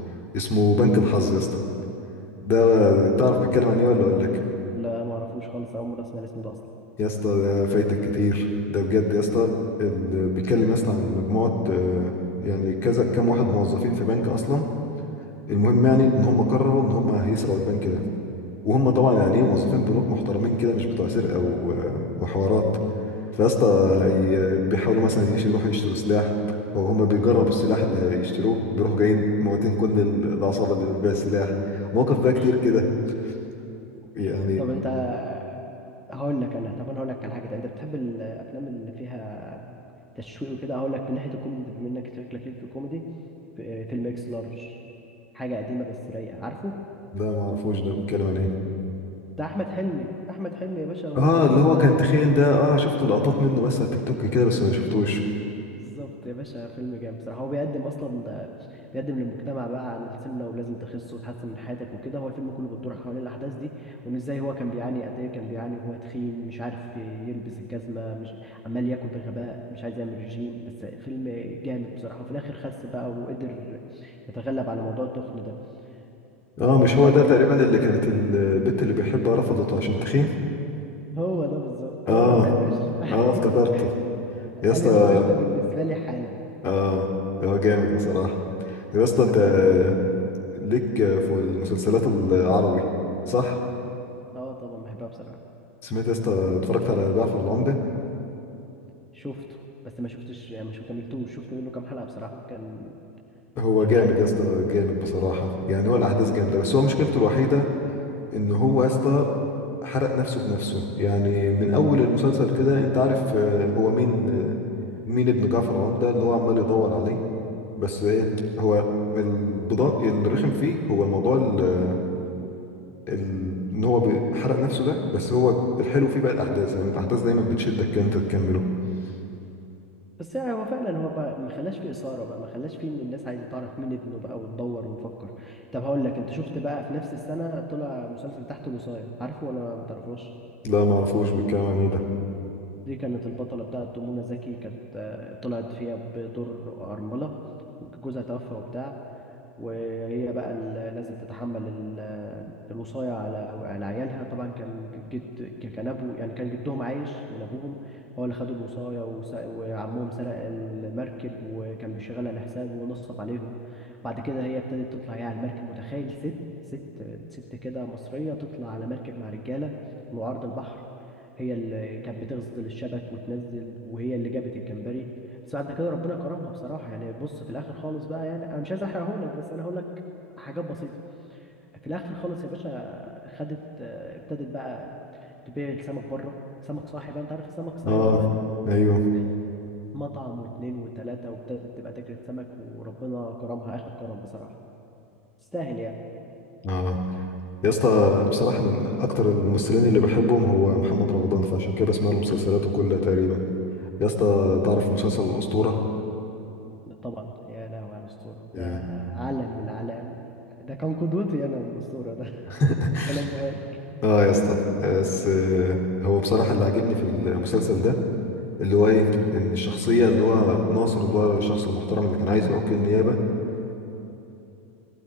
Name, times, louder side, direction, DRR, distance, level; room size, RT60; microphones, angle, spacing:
voice 1, 0.3-1.6 2.4-4.3 7.0-9.5 9.8-12.1 12.4-14.6 15.5-18.0 18.6-22.6 23.4-26.3 26.7-32.8 34.2-34.6 47.1-48.5 51.2-55.2 76.6-80.3 82.1-82.5 83.1-83.7 84.6-85.3 86.6-87.1 87.4-88.4 88.9-90.0 90.6-92.8 93.3-93.6 95.8-97.8 103.6-107.7 108.3-109.3 109.8-114.6 115.1-117.2 117.8-118.3 118.6-122.0 123.1-128.6 140.6-142.0 187.8-188.2 188.6-189.0 196.6-197.0 197.6-203.4 204.0-205.8 208.5-208.9 212.6-213.2 214.0-217.9 218.6-219.1 219.3-223.2, left 3 dB, 30° left, 2 dB, 3.4 m, -21 dB
voice 2, 4.7-6.6 32.4-32.5 34.2-35.6 36.1-39.6 40.2-43.0 43.6-44.8 45.3-46.8 49.4-52.1 53.5-53.8 55.7-75.5 77.0-77.4 81.1-83.2 83.7-83.9 84.7-86.3 94.3-95.4 99.1-99.6 100.0-102.9 103.8-104.1 130.2-140.3 142.9-147.3 147.8-148.9 149.6-166.4 166.7-169.7 170.1-170.8 171.4-179.9 180.4-181.0 181.3-181.5 181.8-184.9 185.2-186.4 186.6-188.4 189.9-194.5 195.5-196.0 206.9-210.1 210.6-212.4 213.1-213.6, equal, ahead, 0 dB, 2.0 m, -33 dB
20.0 x 17.0 x 9.4 m, 2.9 s
figure-of-eight pair, 85°, 8 cm